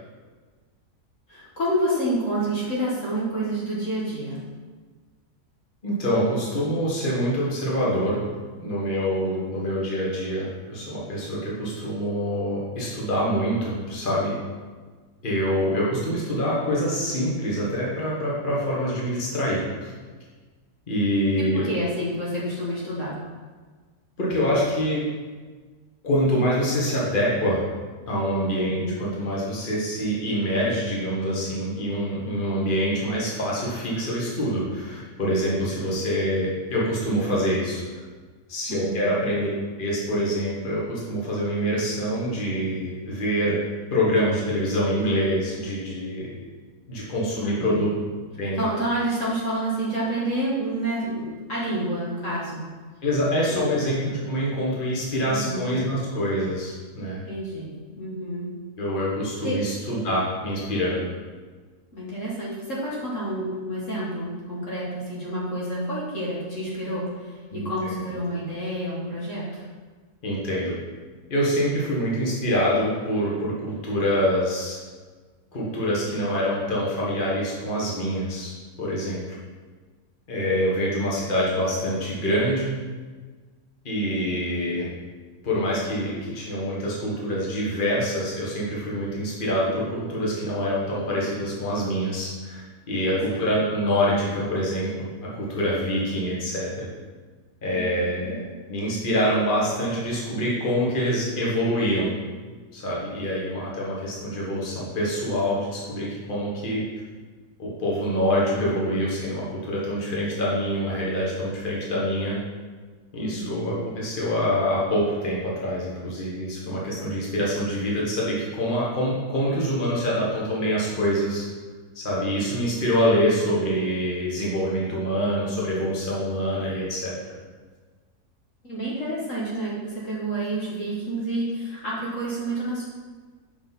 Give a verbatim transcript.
Como você encontra inspiração em coisas do dia a dia? Então, costumo ser muito observador no meu no meu dia a dia. Eu sou uma pessoa que eu costumo estudar muito, sabe. Eu eu costumo estudar coisas simples até para pra pra formas de me distrair. E por E que, assim, que você costuma estudar? porque eu acho que quanto mais você se adequa a um ambiente, quanto mais você se imerge, digamos assim, em um em um ambiente, mais fácil fixa o estudo. Por exemplo, se você eu costumo fazer isso. Se eu quero aprender inglês, por exemplo, eu costumo fazer uma imersão de ver programas de televisão em inglês, de de de consumir produtos diferentes. Então então nós estamos falando, assim, de aprender, né, a língua, no caso. Exa é só um exemplo de como eu encontro inspirações nas coisas, né. Entendi. Uhum. Eu eu costumo E estudar me inspirando. interessante. Você pode contar um um exemplo concreto, assim, de uma coisa corriqueira que te inspirou e como isso Entendo, virou uma ideia, um projeto? entendo. Eu sempre fui muito inspirado por por culturas culturas que não eram tão familiares com as minhas, por exemplo. Eh, eu venho de uma cidade bastante grande e, por mais que que tinham muitas culturas diversas, eu sempre fui muito inspirado por culturas que não eram tão parecidas com as minhas. E a cultura Certo. nórdica, por exemplo, a cultura viking, etcétera, eh, Uhum. me inspiraram bastante a descobrir como que eles evoluíram, sabe. E aí uma até uma questão de evolução pessoal, de descobrir que como que o povo nórdico evoluiu sendo uma cultura tão diferente da minha, uma realidade tão diferente da minha. Isso aconteceu há há pouco tempo atrás, inclusive. Isso foi uma questão de inspiração de vida, de saber que como a como como que os humanos se adaptam tão bem às coisas, sabe. E isso me inspirou a ler sobre desenvolvimento humano, sobre evolução humana e etcétera. E bem interessante, né, que você pegou aí os vikings e aplicou isso muito na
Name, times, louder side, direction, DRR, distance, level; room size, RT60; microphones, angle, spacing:
voice 1, 1.3-4.4 9.2-9.5 21.4-23.2 28.6-29.0 38.7-39.1 47.4-47.9 48.6-52.7 53.5-53.7 55.2-55.7 57.3-58.5 59.4-59.6 61.9-69.7 93.1-93.4 97.7-98.4 113.2-113.7 128.6-132.8, right 1 dB, 55° left, -6 dB, 1.8 m, -29 dB
voice 2, 5.8-8.2 8.6-14.4 15.2-19.9 20.9-21.6 24.2-25.0 26.0-27.6 28.1-37.8 38.5-39.5 39.8-43.6 43.9-46.3 46.9-47.9 48.4-48.6 53.0-57.2 58.8-61.1 67.5-67.9 70.2-70.7 71.3-74.8 75.5-78.5 78.8-79.2 80.3-82.8 83.8-84.9 85.4-92.6 92.9-96.9 97.6-98.4 98.7-102.1 102.7-106.8 107.6-112.4 113.1-121.4 121.9-127.2, equal, 35° left, -6 dB, 1.6 m, -25 dB
7.0 x 5.5 x 4.1 m, 1.4 s
omnidirectional pair, 1.6 m